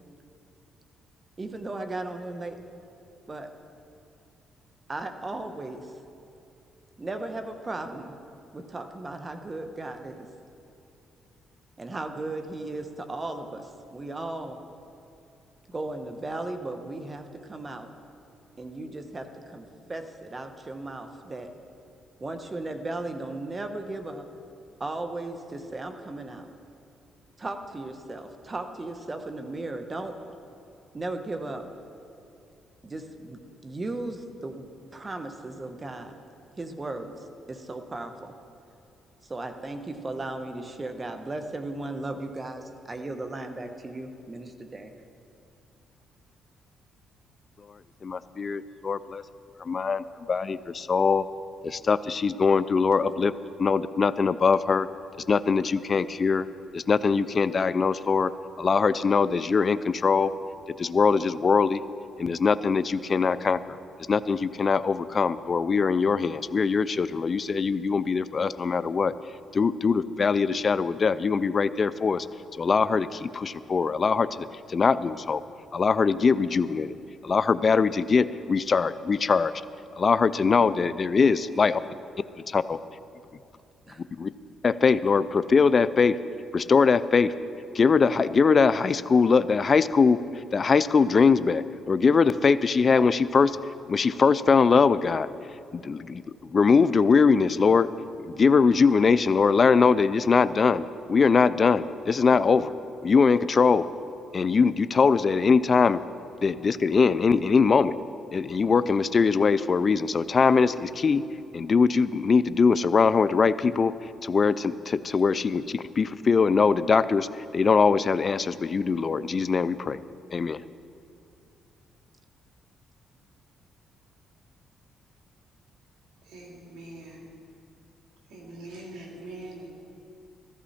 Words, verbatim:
even though I got on here late, but I always never have a problem with talking about how good God is and how good he is to all of us. We all go in the valley, but we have to come out, and you just have to confess it out your mouth that once you're in that valley, don't never give up. Always just say, I'm coming out. Talk to yourself. Talk to yourself in the mirror. Don't never give up. Just use the promises of God. His words is so powerful. So I thank you for allowing me to share. God bless everyone. Love you guys. I yield the line back to you, Minister Dave. Lord, it's in my spirit. Lord, bless her mind, her body, her soul, the stuff that she's going through. Lord, uplift. No, nothing above her. There's nothing that you can't cure. There's nothing you can't diagnose, Lord. Allow her to know that you're in control, that this world is just worldly, and there's nothing that you cannot conquer. There's nothing you cannot overcome, Lord. We are in your hands. We are your children, Lord. You said you, you're going to be there for us no matter what. Through through the valley of the shadow of death, you're going to be right there for us. So allow her to keep pushing forward. Allow her to, to not lose hope. Allow her to get rejuvenated. Allow her battery to get recharged. recharged. Allow her to know that there is light at the end of the tunnel. That faith, Lord. Fulfill that faith. Restore that faith. Give her the give her that high school look, that high school, that high school dreams back. Or give her the faith that she had when she first when she first fell in love with God. Remove the weariness, Lord. Give her rejuvenation, Lord. Let her know that it's not done. We are not done. This is not over. You are in control. And you you told us that at any time that this could end, any any moment. And you work in mysterious ways for a reason. So timing is, is key. And do what you need to do and surround her with the right people to where to, to, to where she can, she can be fulfilled and know the doctors, they don't always have the answers, but you do, Lord. In Jesus' name we pray. Amen.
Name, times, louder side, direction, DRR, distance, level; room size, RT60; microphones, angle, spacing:
voice 1, 1.4-2.6 3.3-3.5 4.9-5.9 7.0-8.2 8.5-10.3 11.8-14.6 15.7-17.9 18.6-21.5 22.2-24.3 24.8-26.5 27.4-30.2 30.9-31.6 32.8-34.7 34.9-36.1 36.6-37.1 37.5-38.3 39.2-44.9 83.9-84.0, right 2 dB, 25° right, 6 dB, 1.1 m, -36 dB
voice 2, 48.0-49.2 49.6-51.3 51.6-53.3 53.6-54.9 55.3-56.5 56.7-58.3 58.6-60.3 60.8-61.8 62.2-63.6 64.1-69.1 69.5-72.3 72.6-75.4 75.7-76.9 77.2-79.5 80.0-81.8 82.5-82.8 84.2-84.3 84.6-86.2 86.5-87.3 87.7-90.2 90.5-93.6 93.9-95.3 95.7-96.2 96.5-97.9 98.3-102.7 103.0-103.9 104.3-106.0 106.4-107.9 108.3-111.2 111.5-113.9 114.2-117.3 117.5-120.0 120.3-120.6, left 5 dB, 40° left, 14 dB, 0.4 m, -22 dB
voice 3, 126.2-127.3 128.3-129.7, right 2 dB, 80° right, -1 dB, 2.8 m, -43 dB
14.5 x 14.0 x 4.3 m, 2.6 s
cardioid pair, 90°, 0 cm